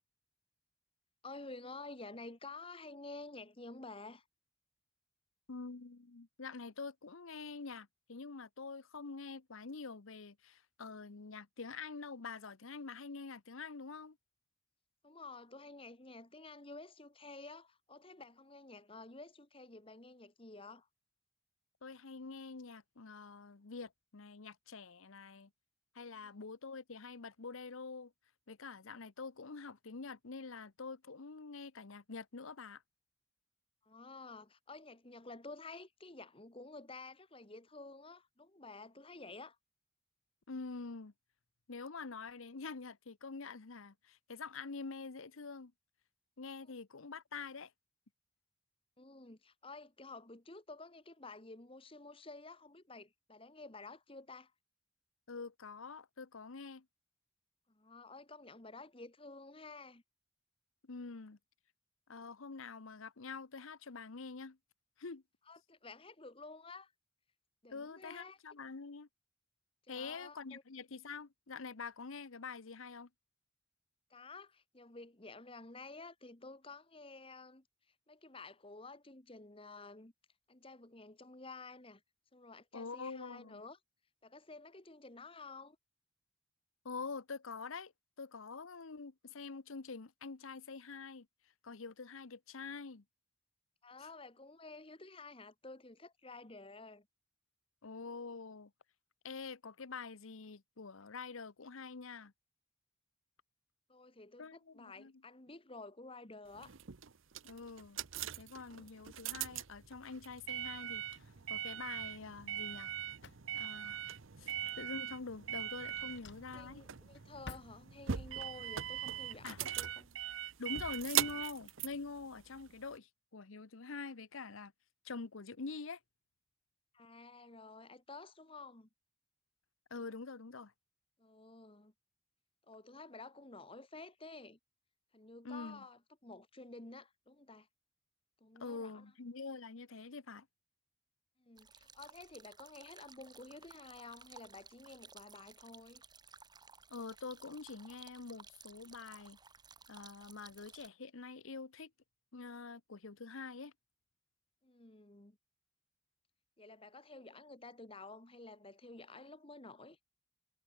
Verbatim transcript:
Ôi Huyền ơi, dạo này có hay nghe nhạc gì không bà? Ừm, Dạo này tôi cũng nghe nhạc, thế nhưng mà tôi không nghe quá nhiều về ờ, nhạc tiếng Anh đâu. Bà giỏi tiếng Anh, bà hay nghe nhạc tiếng Anh đúng không? Đúng rồi, tôi hay nghe nhạc tiếng Anh u ét u ca á. Ủa thế bà không nghe nhạc ờ, u ét u ca vậy bà nghe nhạc gì vậy? Tôi hay nghe nhạc ờ, Việt này, nhạc trẻ này, hay là bố tôi thì hay bật bolero. Với cả dạo này tôi cũng học tiếng Nhật nên là tôi cũng nghe cả nhạc Nhật nữa bà ạ. À, ơi nhạc Nhật là tôi thấy cái giọng của người ta rất là dễ thương á. Đúng bà, tôi thấy vậy á. Ừm, Nếu mà nói đến nhạc Nhật thì công nhận là cái giọng anime dễ thương, nghe thì cũng bắt tai đấy. Ừ. Ơi, cái hồi bữa trước tôi có nghe cái bài gì Moshi Moshi á, không biết bà bà đã nghe bài đó chưa ta? Ừ, có, tôi có nghe. À, ơi công nhận bài đó dễ thương ha. Ừ. Ờ, hôm nào mà gặp nhau tôi hát cho bà nghe nhá. Ơ, bạn hát được luôn á, đỉnh Ừ, tôi hát ha. cho bà nghe. Trời Thế ơi. còn nhạc Việt thì sao? Dạo này bà có nghe cái bài gì hay không? Có, nhờ việc dạo gần đây á, thì tôi có nghe ờ, mấy cái bài của chương trình ờ, Anh trai vượt ngàn chông gai nè, xong rồi Anh trai Say Hi Ồ, nữa. Bà có xem mấy cái chương trình đó không? ồ, tôi có đấy. Tôi có xem chương trình Anh trai Say Hi, có Hiếu thứ hai đẹp trai. Ờ, bà cũng nghe Hiếu thứ hai hả? Tôi thì thích Rider. Ồ, ê, có cái bài gì của Rider cũng hay nha. Tôi thì tôi thích bài Rider. Anh biết rồi của Rider á. Ừ, thế còn Hiếu thứ hai ở trong Anh trai Say Hi thì có cái bài à, gì nhỉ? À, tự dưng trong đầu, đầu tôi lại không nhớ ra ấy. Ngây, ngây thơ hả? Hay ngây ngô vậy? Tôi không theo dõi nên tôi không. Đúng rồi, ngây ngô, ngây ngô ở trong cái đội của Hiếu thứ hai với cả là chồng của Diệu Nhi ấy. À rồi, Atos đúng không? Ừ, đúng rồi, đúng rồi. Ừ. Ồ, tôi thấy bài đó cũng nổi phết đấy. Hình như Ừ, có top một trending á, đúng không ta? Tôi không nhớ ừ, rõ nữa. hình như là như thế thì phải. Ừ. Ờ, thế thì bà có nghe hết album của Hiếu thứ hai không? Hay là bà chỉ nghe một vài bài thôi? Ờ, tôi cũng chỉ nghe một số bài ờ, mà giới trẻ hiện nay yêu thích ờ, của Hiếu thứ hai ấy. Ừ. Vậy là bà có theo dõi người ta từ đầu không? Hay là bà theo dõi lúc mới nổi?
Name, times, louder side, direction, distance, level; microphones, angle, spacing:
voice 1, 1.2-4.2 15.0-20.9 26.2-26.3 33.8-39.6 49.0-54.5 57.7-60.0 65.5-66.9 67.6-68.4 69.9-70.6 74.1-77.6 78.1-80.1 80.5-82.0 82.3-83.8 84.2-85.8 93.8-97.1 103.9-106.8 108.9-109.0 116.5-120.2 126.9-128.9 131.2-131.9 132.7-134.6 135.1-137.7 138.4-139.0 141.4-146.0 154.6-155.4 156.6-160.0, left 3 dB, 25° left, 1.4 m, -51 dB
voice 2, 5.5-14.2 21.8-25.5 25.9-28.1 28.5-32.8 40.5-41.1 41.7-45.7 46.4-47.7 55.3-56.9 60.9-61.4 62.1-64.6 65.0-65.2 67.7-69.1 69.9-73.1 82.7-83.6 86.8-87.9 88.2-91.3 91.6-93.0 94.0-94.1 97.8-98.7 99.2-102.3 104.4-105.1 107.4-108.0 108.4-112.9 113.5-114.0 114.4-114.5 114.8-116.8 119.4-119.6 120.6-124.7 125.0-126.0 129.9-130.7 135.4-135.8 138.6-140.5 146.9-149.4 149.9-151.9 152.3-153.7, left 4 dB, 75° left, 0.9 m, -46 dB
sound 1, 106.5-123.0, right 10 dB, 70° right, 0.9 m, -41 dB
Drawer open or close, 109.5-118.4, left 3 dB, 55° left, 1.7 m, -59 dB
sound 2, 141.6-150.9, right 5 dB, 20° right, 6.6 m, -58 dB
head